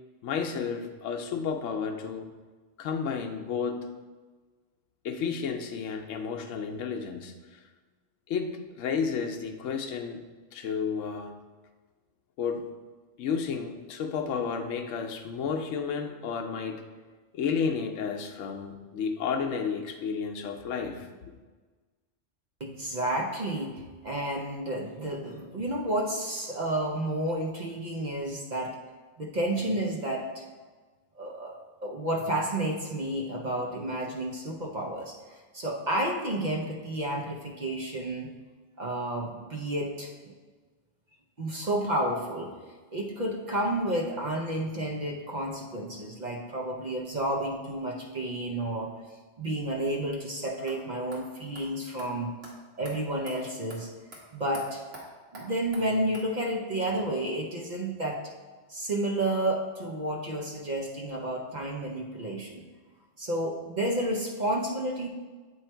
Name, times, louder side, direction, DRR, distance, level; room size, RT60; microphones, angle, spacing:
voice 1, 0.2-2.3 2.8-3.9 5.0-7.3 8.3-10.2 10.5-11.3 12.4-12.6 13.2-16.8 17.3-21.1, left 6 dB, 80° left, 5 dB, 1.0 m, -31 dB
voice 2, 22.6-23.7 24.0-28.8 29.2-30.4 31.1-31.5 31.8-38.3 38.8-40.3 41.4-42.5 42.9-48.9 49.4-52.3 52.8-53.9 54.3-54.8 55.3-58.2 58.7-62.6 63.2-65.1, right 1 dB, 45° right, 0 dB, 0.7 m, -31 dB
sound 1, 50.7-50.8 51.1-51.2 51.5-51.7 52.0-52.1 52.4-52.5 52.8-52.9 53.3-53.4 53.7-53.8 54.1-54.2 54.5-54.6 54.9-55.0 55.3-55.4 55.7-55.8 56.1-56.2, right 2 dB, 75° right, 1.8 m, -45 dB
8.4 x 3.1 x 4.4 m, 1.4 s
omnidirectional pair, 1.3 m